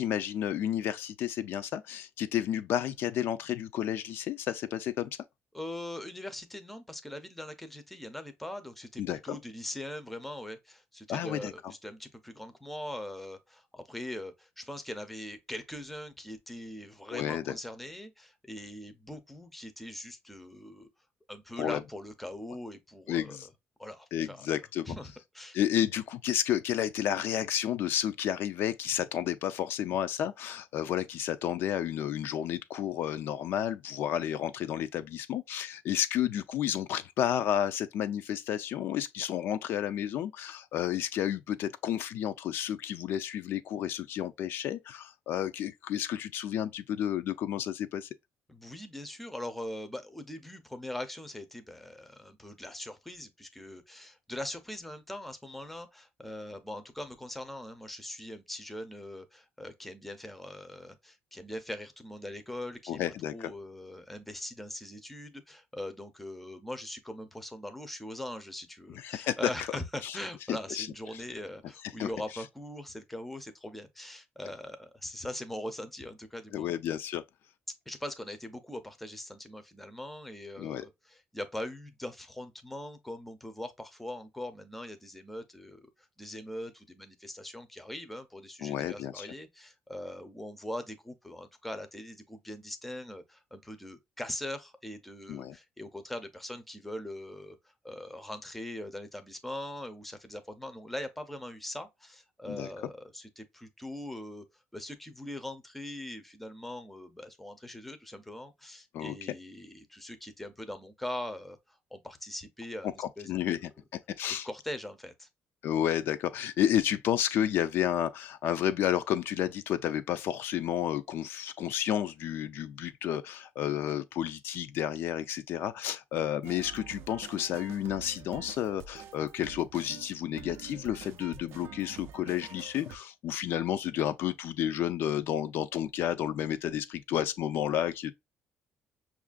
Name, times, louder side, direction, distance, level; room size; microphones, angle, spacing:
voice 1, 0.0-5.1 9.0-9.4 11.1-11.5 17.1-17.6 21.6-21.8 23.1-23.5 24.1-24.9 25.5-48.1 62.9-63.5 69.0-69.4 70.0-70.2 70.5-70.9 72.0-72.1 76.5-77.2 80.6-80.8 88.6-89.3 95.3-95.6 102.5-102.7 108.9-109.2 112.8-114.5 115.6-138.1, left 10 dB, 60° left, 0.3 m, -31 dB
voice 2, 5.5-20.9 21.3-23.4 23.8-24.5 24.9-25.6 48.5-63.0 63.3-76.8 77.9-97.6 97.8-104.4 104.7-113.6 114.4-115.3, left 1 dB, 5° left, 0.5 m, -41 dB
sound 1, 126.4-133.0, right 9 dB, 65° right, 0.4 m, -47 dB
5.6 x 2.4 x 2.3 m
cardioid pair, 160°, 4 cm